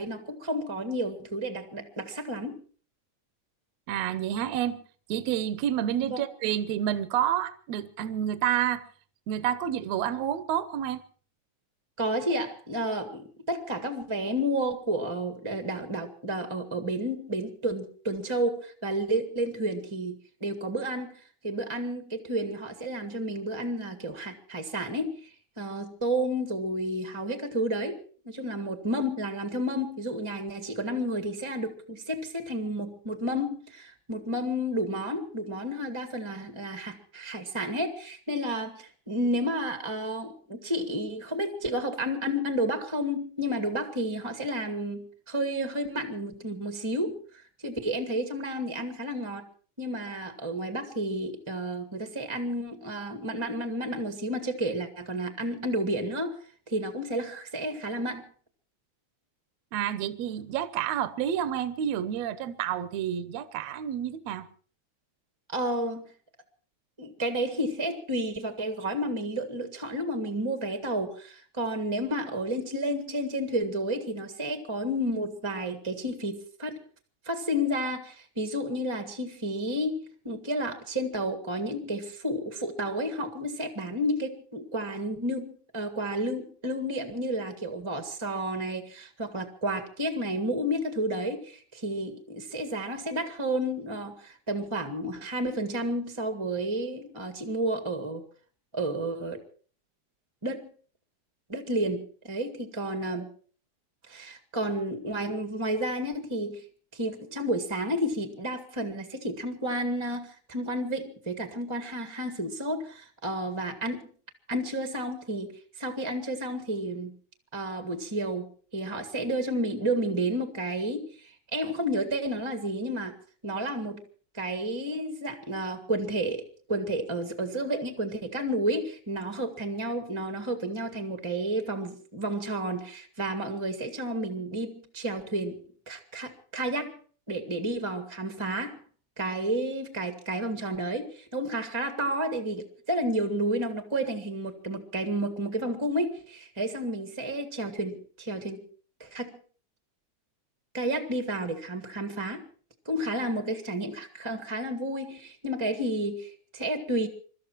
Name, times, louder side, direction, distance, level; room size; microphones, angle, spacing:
voice 1, 0.0-2.6 6.1-6.2 12.0-28.0 28.2-47.2 47.6-49.5 49.8-56.4 56.7-58.2 65.5-66.1 67.0-76.8 77.2-98.2 98.7-99.4 100.4-100.7 101.5-103.3 104.1-106.6 106.9-114.1 114.5-117.1 117.5-123.1 123.4-124.0 124.3-135.6 135.9-136.9 137.3-138.8 139.2-148.6 149.0-149.4 150.7-152.4 152.8-157.1, right 1 dB, 15° right, 0.9 m, -31 dB
voice 2, 3.9-4.8 5.1-8.9 9.3-11.0 59.7-64.5, right 10 dB, 70° right, 1.9 m, -29 dB
23.5 x 13.0 x 4.5 m
omnidirectional pair, 3.6 m